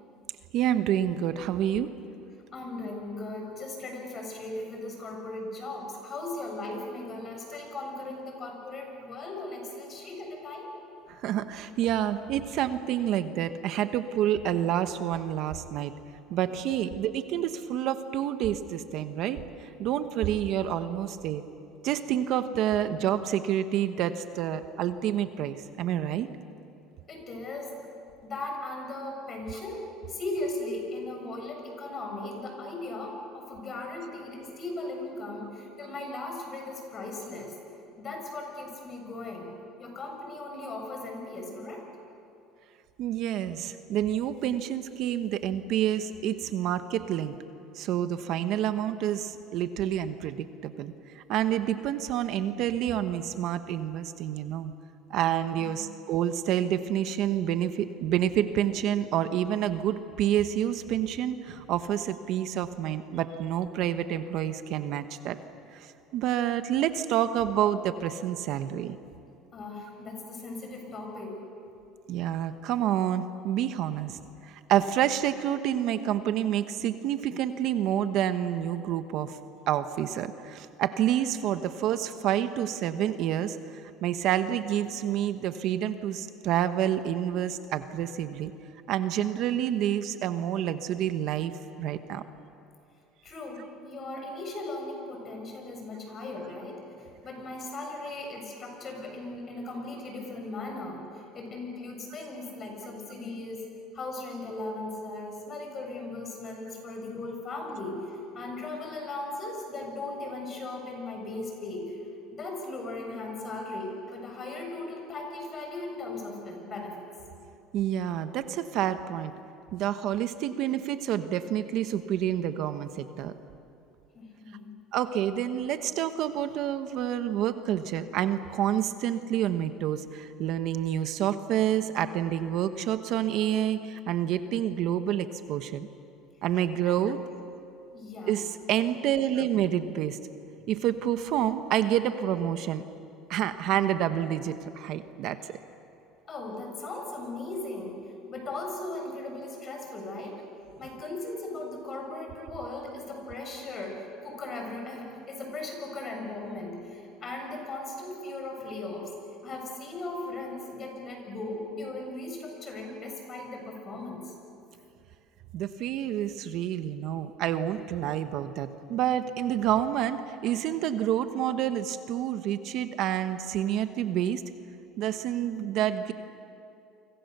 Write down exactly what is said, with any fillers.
Yeah, I'm doing good. How are you? I'm doing good, just little frustrated with this corporate jobs. How's your life, Meghala? Still conquering the corporate world on Excel sheet at a time? Yeah, it's something like that. I had to pull a last one last night. But hey, the weekend is full of two days this time, right? Don't worry, you're almost there. Just think of the job security that's the ultimate prize. Am I right? It is that and the pension? Seriously, in a violent economy, the idea of a guaranteed stable income till my last breath is priceless. That's what keeps me going. Your company only offers N P S, correct? Yes, the new pension scheme, the N P S, it's market linked. So the final amount is literally unpredictable. And it depends on entirely on my smart investing, you know. And your s- old style definition, benefit, benefit pension, or even a good P S U's pension offers a peace of mind, but no private employees can match that. But let's talk about the present salary. Uh, that's the sensitive topic. Yeah, come on, be honest. A fresh recruit in my company makes significantly more than new group of officer. At least for the first five to seven years, my salary gives me the freedom to s- travel, invest aggressively, and generally lives a more luxury life right now. True, your initial earning potential is much higher, right? But my salary is structured in, in a completely different manner. It includes things like subsidies, house rent allowances, medical reimbursements for the whole family, and travel allowances that don't even show up in my base pay. That's lower in hand salary, but a higher total package value in terms of be- benefits. Yeah, that's a fair point. The holistic benefits are definitely superior in the government sector. Okay, then let's talk about our work culture. I'm constantly on my toes, learning new softwares, attending workshops on A I, and getting global exposure. And my growth Yeah. is entirely merit based. If I perform, I get a promotion and a double digit hike. That's it. Oh, that sounds amazing, but also incredibly stressful, right? My concerns about the corporate world is the pressure cooker every, is a pressure cooker environment and the constant fear of layoffs. I have seen your friends get let go during restructuring despite their performance. The fear is real, you know. I won't lie about that. But in the government, isn't the growth model is too rigid and seniority based? Doesn't that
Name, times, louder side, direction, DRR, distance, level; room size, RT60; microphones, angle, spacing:
voice 1, 0.5-1.9 11.1-15.9 16.3-21.4 21.8-26.3 43.0-47.3 47.7-54.7 55.1-65.4 65.7-69.0 72.1-79.4 79.7-88.5 88.9-92.2 117.7-119.3 119.7-123.3 124.9-135.9 136.4-137.2 138.3-140.2 140.7-142.8 143.3-145.4 165.5-174.4 175.0-176.1, right 11 dB, 60° right, 10 dB, 1.1 m, -28 dB
voice 2, 2.5-10.7 27.1-27.8 28.2-29.8 30.1-37.5 38.0-41.8 55.5-55.8 69.5-71.4 93.2-103.6 103.9-111.9 112.3-117.0 124.1-124.7 136.8-136.9 137.9-138.4 146.3-148.0 148.3-150.4 150.8-159.1 159.4-164.3, left 2 dB, 30° left, 2 dB, 7.1 m, -38 dB
29.5 x 25.0 x 6.8 m, 2.7 s
cardioid pair, 140°, 0 cm